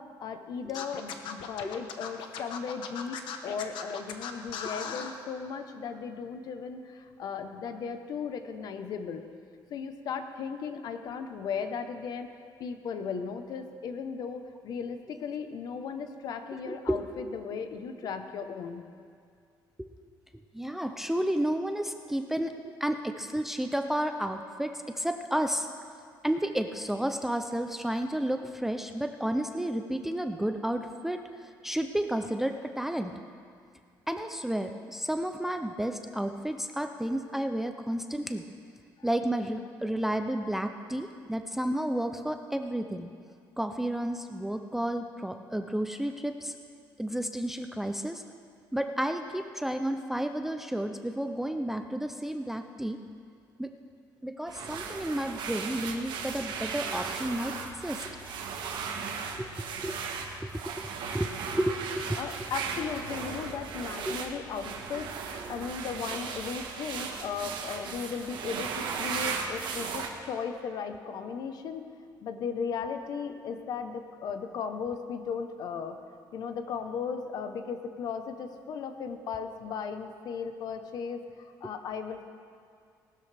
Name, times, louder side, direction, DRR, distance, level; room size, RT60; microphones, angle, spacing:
voice 1, 0.2-3.2 3.4-9.2 9.7-12.3 12.6-18.8 39.0-39.1 62.2-71.9 72.2-76.0 76.3-82.2, left 6 dB, 55° left, 8 dB, 0.9 m, -36 dB
Scratching (performance technique), 0.7-5.1, left 7 dB, 85° left, 1.0 m, -38 dB
voice 2, 16.7-17.4 19.8-19.9 20.5-25.7 26.2-33.2 34.1-38.4 39.0-43.1 43.6-46.5 47.0-48.2 48.7-53.0 53.6-53.7 54.2-58.3 59.4-59.5 59.7-60.0 60.2-62.2 64.1-64.2, right 1 dB, 5° right, 6 dB, 0.4 m, -32 dB
sound 1, 54.5-70.1, right 5 dB, 70° right, 1.3 m, -36 dB
19.0 x 12.5 x 3.4 m, 2.2 s
cardioid pair, 170°, 8 cm